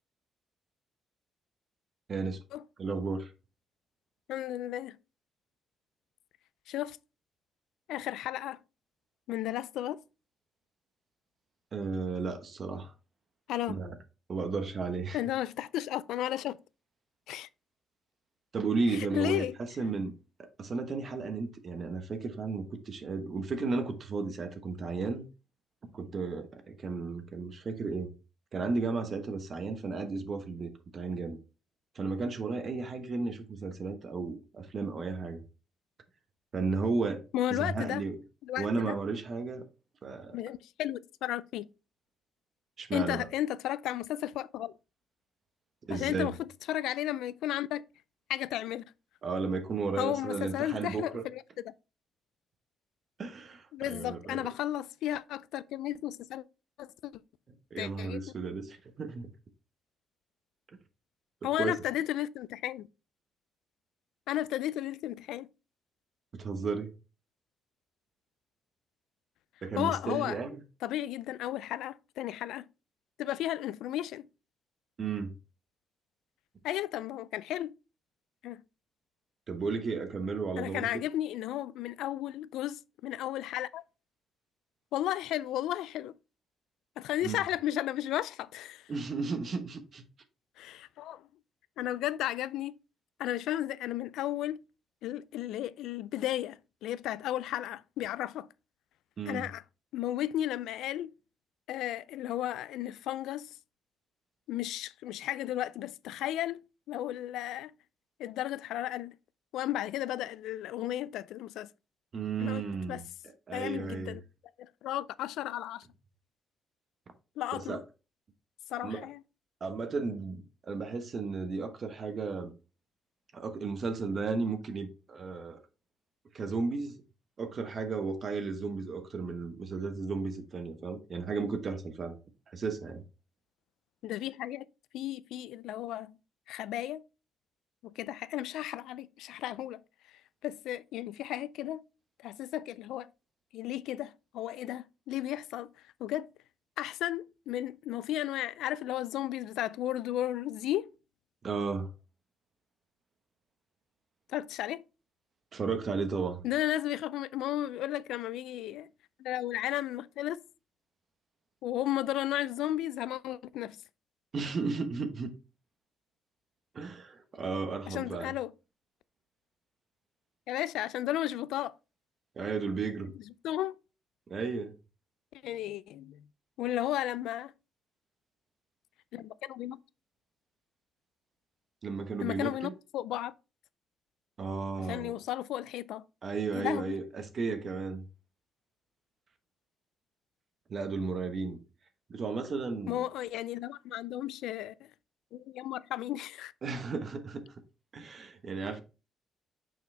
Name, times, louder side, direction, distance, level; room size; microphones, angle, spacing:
voice 1, 2.1-2.4 2.8-3.3 11.7-12.9 13.7-13.9 14.3-15.2 18.5-19.4 19.8-20.1 20.4-25.3 25.9-28.1 28.5-31.4 31.9-35.4 36.5-37.2 37.5-38.2 38.6-39.6 40.0-40.4 42.8-43.3 45.8-46.3 49.2-51.2 53.2-54.5 57.7-59.3 61.6-61.7 66.3-66.9 69.6-70.6 75.0-75.3 79.5-80.9 87.2-87.4 88.9-90.0 99.2-99.5 112.1-113.1 113.5-114.2 117.5-117.8 118.8-119.0 119.6-122.5 123.3-125.6 126.3-126.9 127.4-132.2 132.5-133.0 151.4-151.9 155.5-156.4 164.3-165.3 166.7-168.3 172.4-173.1 174.3-174.7 181.8-182.7 184.4-185.1 186.2-188.1 190.7-191.6 192.1-193.1 196.6-197.5 197.9-198.8, right 4 dB, 50° right, 1.1 m, -34 dB
voice 2, 4.3-5.0 6.7-7.0 7.9-8.6 9.3-10.0 13.5-13.8 15.1-16.6 17.3-17.5 18.9-19.5 37.3-38.0 38.4-39.0 40.3-41.7 42.9-44.7 45.9-47.8 48.3-48.8 50.0-51.7 53.7-56.4 56.8-57.1 57.8-58.2 61.4-62.9 64.3-65.5 69.8-70.4 70.8-72.6 73.2-74.3 76.6-77.7 78.4-78.6 80.6-83.8 84.9-86.1 87.0-88.9 90.6-91.3 91.8-92.7 93.2-94.6 95.0-98.5 99.3-99.6 99.9-101.1 101.7-103.6 104.5-106.6 106.9-107.7 108.2-109.2 109.5-111.7 112.4-112.6 112.9-113.0 113.5-114.2 114.6-115.9 117.4-117.8 118.7-119.2 134.0-134.6 134.9-136.2 136.5-137.0 137.8-139.8 140.4-141.8 142.2-143.1 143.5-145.7 146.0-146.3 146.8-150.9 154.3-154.8 156.4-158.9 159.2-160.4 161.6-163.8 167.9-168.5 170.5-171.7 173.3-173.8 175.3-176.3 176.6-177.5 179.1-179.8 182.2-183.3 184.8-186.0 186.5-187.0 192.9-194.7 195.3-196.5, left 13 dB, 90° left, 0.3 m, -34 dB
6.2 x 4.5 x 3.4 m
cardioid pair, 90°, 0 cm